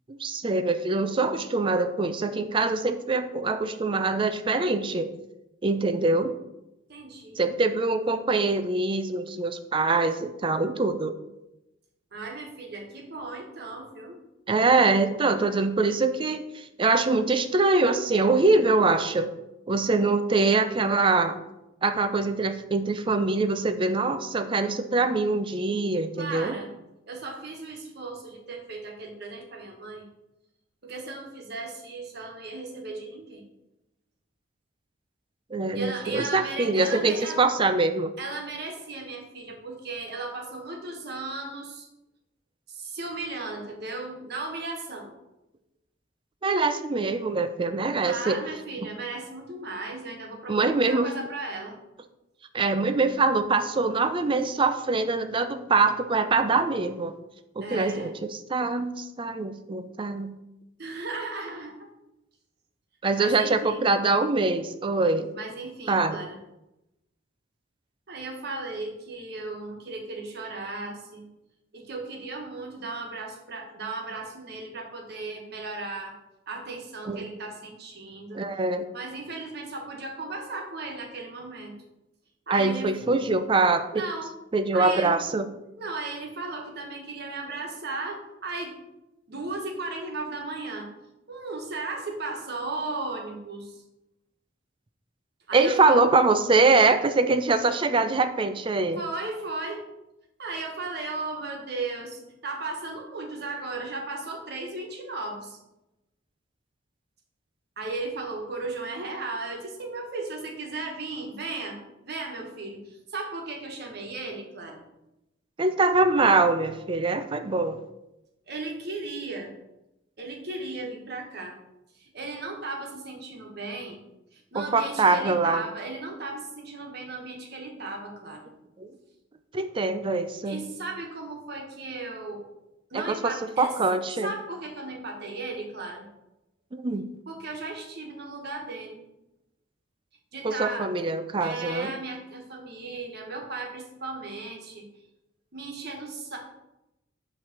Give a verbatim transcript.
Não sei, minha filha, eu não sou acostumada com isso. Aqui em casa eu sempre fui acu- acostumada diferente, entendeu? Entendi. Sempre teve um companheirismo dos meus pais e tal, e tudo. Ai, minha filha, que bom então, viu? É, então, tô dizendo por isso que eu acho muito estranho, assim, é horrível, eu acho. Você não ter aquela, aquela coisa entre, entre família e você ver, nossa, eu quero isso pra mim um dia, entendeu? Clara, eu só fiz o esforço de ter feito aquele presente para minha mãe, porque se eu não fizesse isso, ela não ia receber de ninguém. É, E minha ela, e filha, você ela, é mere, filha, você ela, tem que se ela, esforçar mesmo. ela merecia, minha filha, porque ela passou muitos anos se humilhando, entendeu? Na humilhação. Merece mesmo, minha filha, Claro, merece. minha filha, merece muito mais. Eu ainda vou Mãe propor muita mesmo, coisa para ela. é, mãe mesmo falou, passou nove meses sofrendo, dando parto, é para dar mesmo. O É. presente está, está, meu filho, tá. Mas eu Mas já tinha enfim, comprado há um mês. Oi, mas enfim, fale. Clara. Aí eu falei que eu não queria que ele chorasse e que eu queria muito dar um abraço para dar um abraço nele para poder melhorar a tensão que ele está sentindo. É, Mas infelizmente só podia conversar com ele naquele momento. Aí aí foi, ele, fugiu para não, pedir o aí ele, abraço. não, aí ele falou que também queria me abraçar. Aí duas e quarenta e nove da manhã. Hum, será se passa ônibus? Aí Ele eu falou para você, é? Pensei que ele tinha só chegado de repente aí. foi, foi. Aí eu falei, oh meu Deus, tá passando muitos agora, já passou três e vinte e nove. Aí ele falou, o Corujão é real. Eu disse assim, meu filho, se você quiser vir, venha, venha, meu filho. Sabe por que que eu chamei ele, Clara? Ele estava mal, minha filha, é, foi bom. Ele queria, ele queria vir pra cá. Ele não estava se sentindo bem no ambiente que ele Confortável lá. estava. Ele não estava se sentindo bem no ambiente que ele estava, Clara. Tô entendendo isso. E sabe como foi que eu É não como se fosse empatei? sufocante. Sabe por que que eu não empatei ele, Clara? Hum. Porque eu já estive no lugar dele. De Com sua estar, família, no caso, é, a né? minha, minha família, meu pai principalmente, me enchendo o saco.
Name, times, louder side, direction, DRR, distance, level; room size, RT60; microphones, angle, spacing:
voice 1, 0.1-5.1 5.6-6.3 7.4-11.1 14.5-19.3 19.7-21.4 21.8-26.6 35.5-38.1 46.4-48.4 48.8-48.9 50.5-51.1 52.5-57.1 57.6-60.3 63.0-65.3 65.9-66.2 77.1-77.3 78.3-78.9 82.5-84.0 84.5-85.5 95.5-99.0 115.6-117.8 124.5-125.6 128.8-128.9 129.5-130.6 132.9-133.2 133.6-134.3 136.7-137.1 140.4-141.9, right 3 dB, 25° right, 10 dB, 0.4 m, -24 dB
voice 2, 6.9-7.4 12.1-14.2 26.2-26.7 27.1-30.0 30.8-33.4 35.7-37.5 38.2-41.9 42.7-45.1 48.0-51.8 57.6-58.1 60.8-61.7 63.2-63.9 65.3-66.4 68.1-71.3 71.7-76.1 76.5-78.4 78.9-81.7 82.5-82.9 83.9-84.3 84.7-85.2 85.8-88.8 89.3-90.9 91.3-93.8 95.5-96.0 99.0-99.8 100.4-105.6 107.8-111.8 112.0-114.8 118.5-119.5 120.2-121.6 121.9-124.0 124.3-128.5 130.5-132.5 132.9-133.8 134.2-136.1 137.3-139.0 140.3-140.9 141.4-144.9 145.5-146.4, right 3 dB, 55° right, 1 dB, 1.2 m, -36 dB
6.0 x 3.2 x 5.8 m, 0.91 s
head